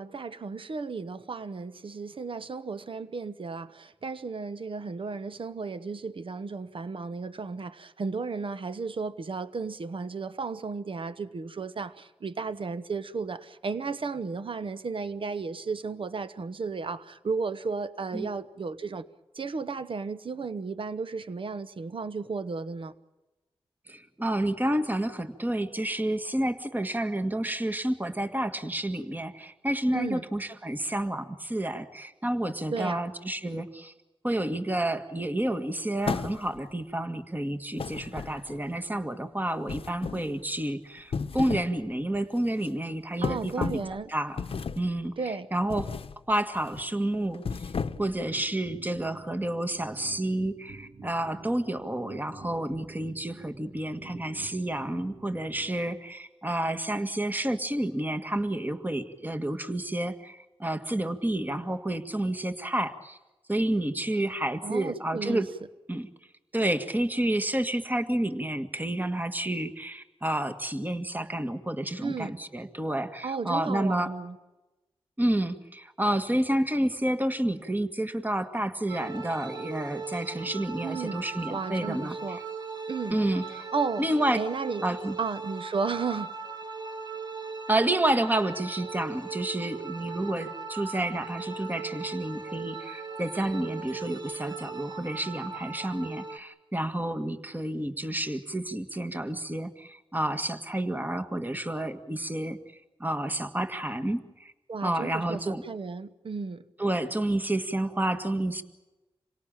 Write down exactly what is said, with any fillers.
在城市里的话呢，其实现在生活虽然便捷了，但是呢，这个很多人的生活也就是比较那种繁忙的一个状态。很多人呢，还是说比较更喜欢这个放松一点啊，就比如说像与大自然接触的。哎，那像你的话呢，现在应该也是生活在城市里啊。如果说呃嗯。要有这种接触大自然的机会，你一般都是什么样的情况去获得的呢？哦，你刚刚讲的很对，就是现在基本上人都是生活在大城市里面，但是呢，又嗯，同时很向往自然。那我觉对呀，得就是会有一个也也有一些很好的地方，你可以去接触到大自然。那像我的话，我一般会去公园里面，因为公园里面它一个哦，地方比较公园，大，嗯，对，然后花草树木，或者是这个河流小溪，呃，都有。然后你可以去河堤边看看夕阳，或者是呃，像一些社区里面，他们也会呃留出一些呃自留地，然后会种一些菜。所以你去孩子哦，这啊、个这个意思，嗯，对，可以去社区菜地里面，可以让他去呃体验一下干农活的这种感嗯，觉。对，哦，真呃，好那么玩呢，嗯，呃，所以像这一些都是你可以接触到大自然的，呃，在城市里面，而且都嗯，是免哇，真费的嘛。不错，嗯，嗯，哦，另外，哎，那你啊，啊，你说，呃，另外的话，我就是讲，就是你如果住在哪怕是住在城市里，你可以在家里面，比如说有个小角落，或者是阳台上面，然后你可以就是自己建造一些啊、小菜园儿，或者说一些呃小花坛，哇，啊、真不错，小然后种菜园，嗯，对种一些鲜花，种一些。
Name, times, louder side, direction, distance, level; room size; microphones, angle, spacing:
voice 1, 0.0-19.0 19.3-22.9 29.9-30.2 32.7-33.0 43.2-44.1 45.2-45.5 64.6-65.4 72.0-72.3 73.2-74.4 80.8-82.4 82.9-83.2 83.7-84.1 84.3-84.8 85.2-86.3 104.7-106.6, right 4 dB, 60° right, 1.1 m, -34 dB
voice 2, 23.9-33.9 34.2-43.8 44.1-44.4 44.8-46.0 46.3-47.7 48.0-63.2 63.5-65.5 65.9-66.1 66.5-74.1 75.2-82.4 83.1-83.6 84.0-84.4 84.8-85.2 87.7-102.6 103.0-104.5 104.8-105.6 106.8-108.6, right 1 dB, 20° right, 1.8 m, -30 dB
sound 1, 36.0-36.7 37.8-38.7 39.7-40.4 41.0-41.8 42.1-42.4 43.2-44.0 44.4-44.9 45.7-46.2 46.5-46.8 47.3-48.2, left 5 dB, 70° left, 0.8 m, -34 dB
sound 2, 47.9-55.9, right 4 dB, 85° right, 2.3 m, -49 dB
sound 3, 78.9-96.4, right 4 dB, 45° right, 2.0 m, -39 dB
27.0 x 18.0 x 9.0 m
cardioid pair, 50°, 10 cm